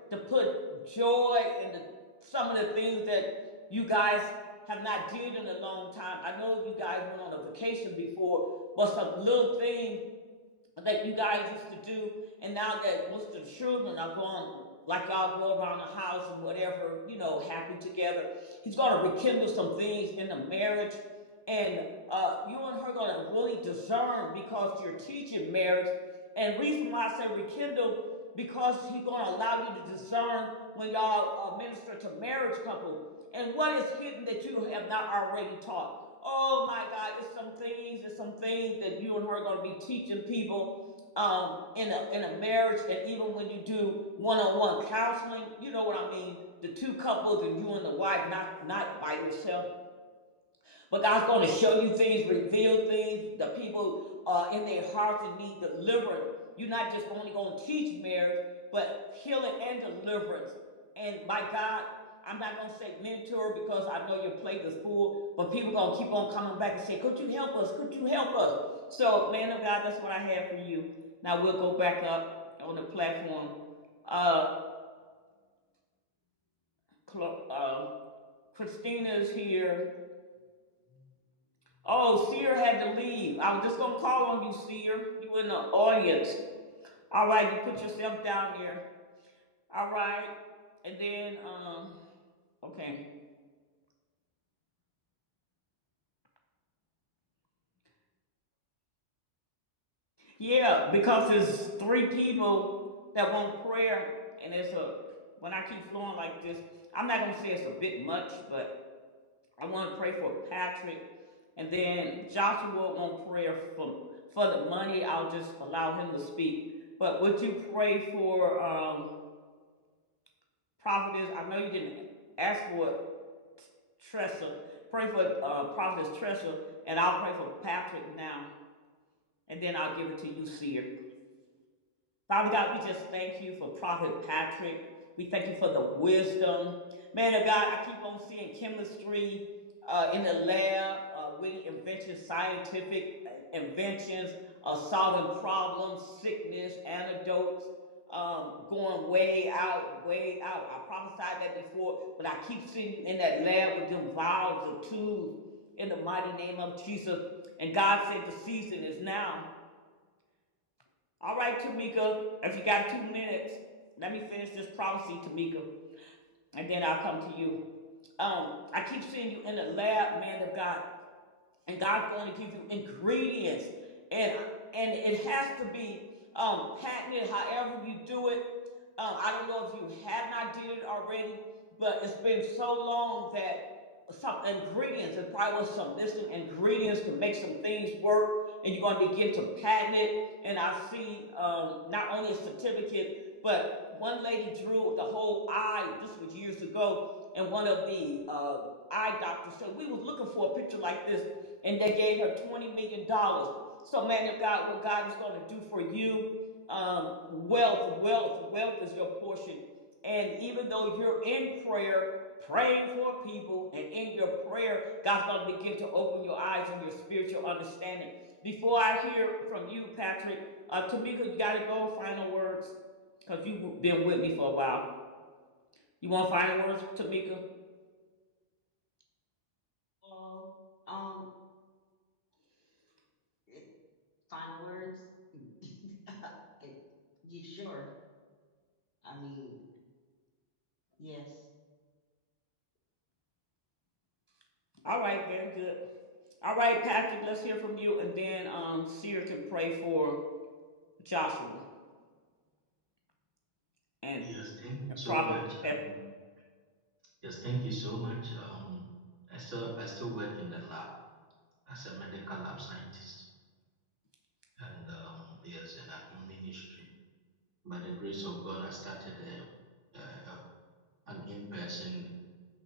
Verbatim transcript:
to put joy into some of the things that you guys have not did in a long time. I know you guys went on a vacation before, but some little thing that you guys used to do, and now that most of the children are gone, like y'all go around the house and whatever, you know, happy together, he's going to rekindle some things in the marriage. And uh, you and her going to really discern, because you're teaching marriage. And the reason why I say rekindle, because he's going to allow you to discern when y'all uh, minister to marriage couple. And what is hidden that you have not already taught? Oh my God, there's some things, there's some things that you and her are going to be teaching people um, in a in a marriage. And even when you do one-on-one counseling, you know what I mean, the two couples and you and the wife, not, not by yourself. But God's going to show you things, reveal things, the people uh, in their hearts that need deliverance. You're not just only going to teach marriage, but healing and deliverance. And my God, I'm not going to say mentor, because I know your plate is full, but people are going to keep on coming back and say, could you help us? Could you help us? So, man of God, that's what I have for you. Now we'll go back up on the platform. Uh, uh, Christina's here. Oh, Seer had to leave. I was just going to call on you, Seer. You in the audience. All right, you put yourself down there. All right. And then, um, okay. Yeah, because there's three people that want prayer, and it's a, when I keep flowing like this, I'm not going to say it's a bit much, but I want to pray for Patrick. And then Joshua wants prayer for, for the money. I'll just allow him to speak. But would you pray for um, Prophetess? I know you didn't ask for Tressa. Pray for uh, Prophetess Tressa, and I'll pray for Patrick now. And then I'll give it to you, Seer. Father God, we just thank you for Prophet Patrick. We thank you for the wisdom. Man of God, I keep on seeing chemistry uh, in the lab. Witty inventions, scientific inventions, uh, solving problems, sickness, antidotes, um, going way out, way out. I prophesied that before, but I keep seeing you in that lab with them vials of tools in the mighty name of Jesus. And God said the season is now. All right, Tamika, if you got two minutes, let me finish this prophecy, Tamika, and then I'll come to you. Um, I keep seeing you in the lab, man of God. And God's going to give you ingredients, and and it has to be um, patented however you do it. Um, I don't know if you have not did it already, but it's been so long that some ingredients, there probably was some missing ingredients to make some things work, and you're going to begin to patent it. And I see um, not only a certificate, but one lady drew the whole eye, this was years ago, and one of the uh, eye doctors said, we was looking for a picture like this, and they gave her twenty million dollars. So, man of God, what God is going to do for you, um, wealth, wealth, wealth is your portion. And even though you're in prayer, praying for people, and in your prayer, God's going to begin to open your eyes and your spiritual understanding. Before I hear from you, Patrick, uh, Tamika, you got to go, final words, because you've been with me for a while. You want final words, Tamika? Well, um, final words? You sure? I mean, yes. All right, very good. All right, Patrick, let's hear from you, and then um, Seer can pray for Joshua. And, yes, thank you so much. Um, yes, thank you so much. Um, I still I still work in the lab as a medical lab scientist, and um, yes, in a ministry. By the grace of God, I started a, a, an in-person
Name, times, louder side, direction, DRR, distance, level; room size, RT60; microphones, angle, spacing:
voice 1, 0.1-0.5 0.9-1.8 2.2-3.3 3.7-4.3 4.7-8.5 8.8-10.0 10.8-12.1 12.4-21.0 21.5-25.9 26.4-27.9 28.3-30.5 30.7-33.0 33.3-35.9 36.2-40.7 41.2-46.4 46.6-49.6 50.7-54.0 54.3-56.2 56.6-58.3 58.7-60.5 61.0-61.9 62.2-65.1 65.4-68.5 68.9-70.8 71.2-72.2 72.6-73.5 74.0-74.5 77.1-77.9 78.6-79.8 81.8-86.4 87.1-88.8 89.7-90.3 90.8-92.0 92.6-93.0 100.4-102.7 103.1-104.0 104.4-104.9 105.4-106.6 106.9-108.7 109.6-111.0 111.6-113.9 114.4-116.5 117.0-119.1 120.8-121.9 122.4-122.9 124.0-124.5 124.9-126.6 126.8-128.5 129.5-130.9 132.3-134.8 135.2-136.7 137.1-139.4 139.8-144.3 144.6-147.5 148.1-155.3 155.8-157.2 157.6-159.4 161.2-162.2 162.4-163.4 164.0-165.6 166.0-166.1 166.5-167.6 168.2-170.8 171.7-173.7 174.1-174.5 174.7-176.0 176.3-178.4 179.0-181.4 181.8-183.6 184.1-188.3 188.6-190.1 190.4-193.1 193.4-193.7 193.9-197.0 197.3-201.2 201.6-203.5 203.8-206.2 206.7-209.6 210.0-212.1 212.4-218.1 218.4-220.4 220.7-222.6 223.3-224.8 226.0-227.4 244.8-245.8 246.4-250.1 251.1-251.6 254.0-254.3 255.1-255.2 255.6-255.7, left 1 dB, 30° left, 1 dB, 0.5 m, -31 dB
voice 2, 230.0-230.5 230.9-231.3 233.5-233.6 234.3-235.0 235.3-236.7 237.2-237.9 239.0-239.6 241.0-241.5, left 2 dB, 55° left, 0 dB, 1.5 m, -45 dB
voice 3, 254.2-256.0 257.2-258.9 259.3-260.9 261.7-263.3 264.6-266.9 267.6-269.5 269.9-270.4 271.1-272.1, right 2 dB, 85° right, -5 dB, 2.6 m, -41 dB
6.3 x 5.7 x 5.6 m, 1.5 s
omnidirectional pair, 1.2 m